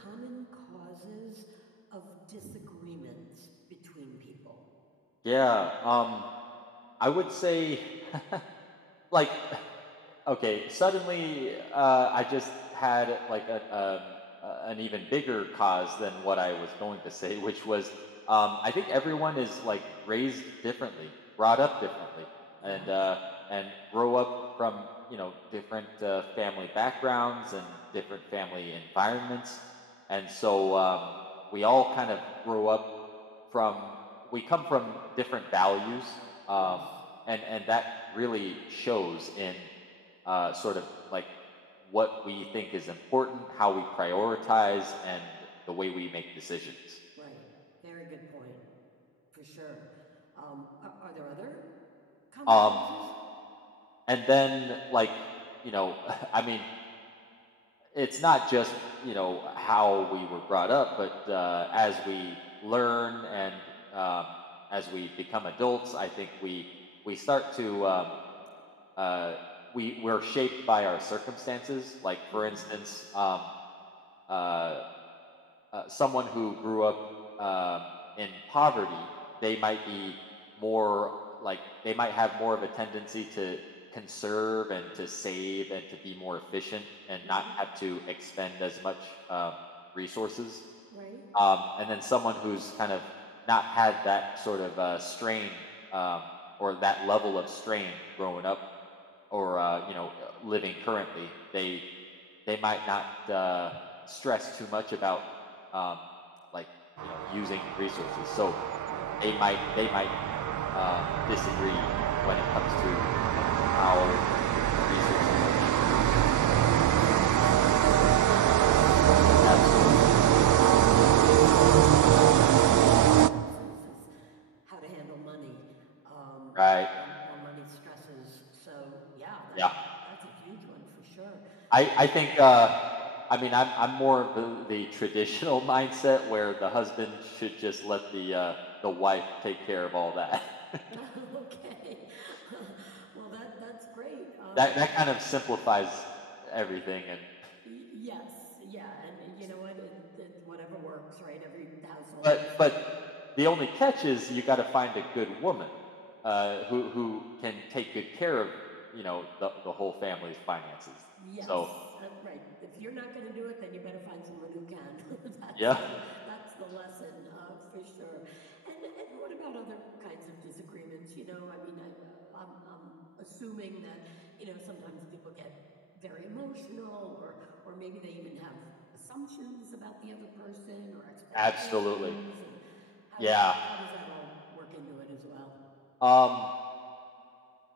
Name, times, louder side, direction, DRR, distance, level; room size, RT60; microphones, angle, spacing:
voice 1, 0.0-4.6 22.6-22.9 36.5-37.0 47.2-47.5 47.8-48.6 49.3-51.6 52.3-53.0 72.3-72.6 87.2-87.5 90.9-91.2 108.8-109.2 116.4-119.0 119.5-126.6 126.9-132.1 140.9-144.9 147.6-152.7 161.2-161.6 161.9-175.5 176.0-178.7 179.0-183.4 183.6-185.6, right 3 dB, 45° right, -1 dB, 3.6 m, -46 dB
voice 2, 5.2-6.2 7.0-8.4 9.1-9.6 10.3-14.1 14.4-17.9 18.3-19.8 20.0-21.1 21.4-21.9 22.1-22.2 22.6-23.2 23.5-24.3 24.6-24.8 25.1-29.6 30.1-31.1 31.5-32.2 32.4-32.8 33.5-33.9 34.3-36.2 36.5-36.8 37.3-37.8 38.1-39.7 40.2-40.8 41.1-41.2 41.9-45.3 45.7-47.0 52.5-52.8 54.1-55.1 55.6-56.6 57.9-58.7 59.0-62.4 62.6-63.6 63.9-64.3 64.7-66.6 67.1-68.1 69.0-69.4 69.7-73.4 74.3-74.8 75.7-76.9 77.4-77.8 78.2-79.1 79.4-80.1 80.6-81.1 81.4-81.6 81.8-83.6 83.9-89.5 90.0-90.6 91.3-93.0 93.5-95.6 95.9-96.2 96.6-98.6 99.3-101.8 102.5-103.8 104.1-105.2 105.7-106.0 106.5-106.6 107.0-108.5 109.2-110.1 110.7-111.9 112.2-113.1 113.3-114.2 114.9-116.2 119.4-119.9 126.6-126.9 129.6-129.7 131.7-132.7 133.3-138.6 138.8-140.5 144.6-146.0 146.4-147.5 152.2-152.7 153.4-155.7 156.2-158.5 158.9-160.9 161.5-161.7 165.6-165.9 181.3-182.1 183.2-183.6 186.0-186.5, left 2 dB, 10° left, 6 dB, 0.8 m, -29 dB
sound 1, 107.0-123.8, right 11 dB, 65° right, 0.6 m, -24 dB
24.0 x 20.5 x 9.8 m, 2.7 s
wide cardioid pair, 165°, 33 cm